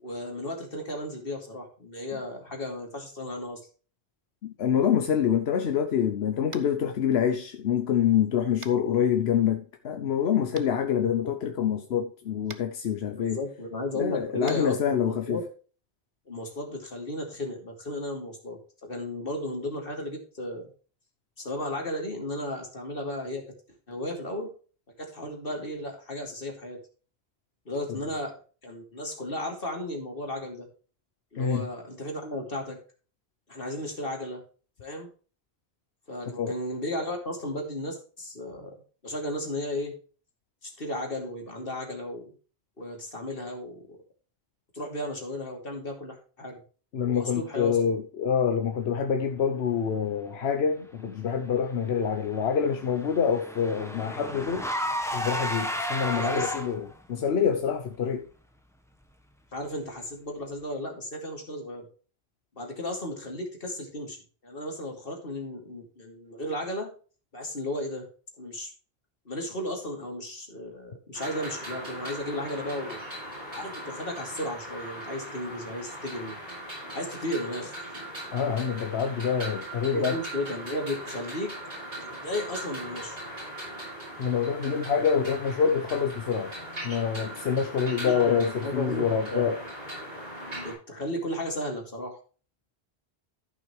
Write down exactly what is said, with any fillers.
ومن وقت للتاني كده بنزل بيها بصراحه، ان هي حاجه ما ينفعش استغنى عنها اصلا. الموضوع مسلي وانت ماشي دلوقتي، انت ممكن دلوقتي تروح تجيب العيش، ممكن تروح مشوار قريب جنبك. لا، الموضوع مسلي. عجلة بدل ما تقعد تركب مواصلات وتاكسي ومش عارف ايه. بالظبط، انا عايز اقول لا، لك ان هي العجلة اصلا سهلة وخفيفة. المواصلات المواصلات بتخليني اتخنق بتخنق انا من المواصلات، فكان برضو من ضمن الحاجات اللي جبت بسببها العجله دي ان انا استعملها بقى. هي كانت هوايه في الاول، بعد كده اتحولت بقى لايه، لا حاجه اساسيه في حياتي، لدرجه ان انا كان الناس كلها عارفه عني موضوع العجل ده، اللي هو امم انت فين العجله بتاعتك، احنا عايزين نشتري عجله، فاهم؟ اه فكان بيجي على وقت اصلا بدي الناس آه، بشجع الناس ان هي ايه تشتري عجل ويبقى عندها عجله و... وتستعملها و... وتروح بيها مشاورها وتعمل بيها كل حاجه. لما هو اسلوب كنت حياه اصلا. اه لما كنت بحب اجيب برضو آه، حاجة، ما كنتش بحب اروح من غير العجلة. لو العجلة مش موجودة او في مع حد كده مش بروح اجيب. استنى لما العجلة بتحس تيجي. مسلية بصراحة في الطريق. مش عارف انت حسيت برضه الاحساس ده ولا لا، بس هي فيها مشكله صغيره بعد كده اصلا بتخليك تكسل تمشي. يعني انا مثلا لو خرجت من من غير العجله بحس ان اللي هو ايه ده، انا مش ماليش خلق اصلا، او مش مش عايز امشي، لا انا عايز اجيب العجله بقى و... عارف بتاخدك على السرعه شويه، انت عايز تنجز، عايز تجري، عايز تطير من الاخر. اه يا عم، انت بتعدي بقى الطريق هي دي ده. مشكلتها، ان هي بتخليك تتضايق اصلا من المشي. لما تروح تجيب حاجة وتروح مشوار بتخلص بسرعة، ما ما بتستناش طريق بقى ولا بالظبط، حاجه سرفيز ولا بتاع. بتخلي كل حاجه سهله بصراحه.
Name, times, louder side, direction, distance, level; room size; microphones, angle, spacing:
voice 1, 0.0-3.7 13.2-15.4 16.3-20.7 21.4-23.5 23.9-24.5 25.0-26.8 27.7-30.7 31.3-32.8 33.5-34.4 34.8-35.1 36.1-38.8 39.0-40.0 40.6-42.3 42.8-43.8 44.7-46.6 47.1-48.0 56.1-56.7 59.5-61.9 62.6-64.2 64.4-66.9 67.3-68.1 68.4-68.7 69.3-73.0 73.5-76.4 76.9-77.8 79.9-81.5 82.0-83.2 88.0-89.5 90.5-92.2, left 1 dB, 65° left, 2.8 m, -34 dB
voice 2, 4.4-13.4 14.0-15.4 27.9-28.0 31.4-31.7 36.3-36.5 46.9-54.7 55.1-58.3 78.3-80.2 84.2-86.5 86.8-89.6, left 7 dB, 90° left, 1.1 m, -26 dB
Tap, 6.5-6.8 8.6-8.8 10.6-10.7 12.5-12.6 14.4-14.6, right 4 dB, 35° right, 0.7 m, -42 dB
Car / Engine, 51.9-57.0, equal, 5° left, 1.2 m, -33 dB
sound 1, 71.1-90.7, right 1 dB, 70° right, 6.2 m, -39 dB
14.5 x 5.9 x 3.2 m
omnidirectional pair, 1.0 m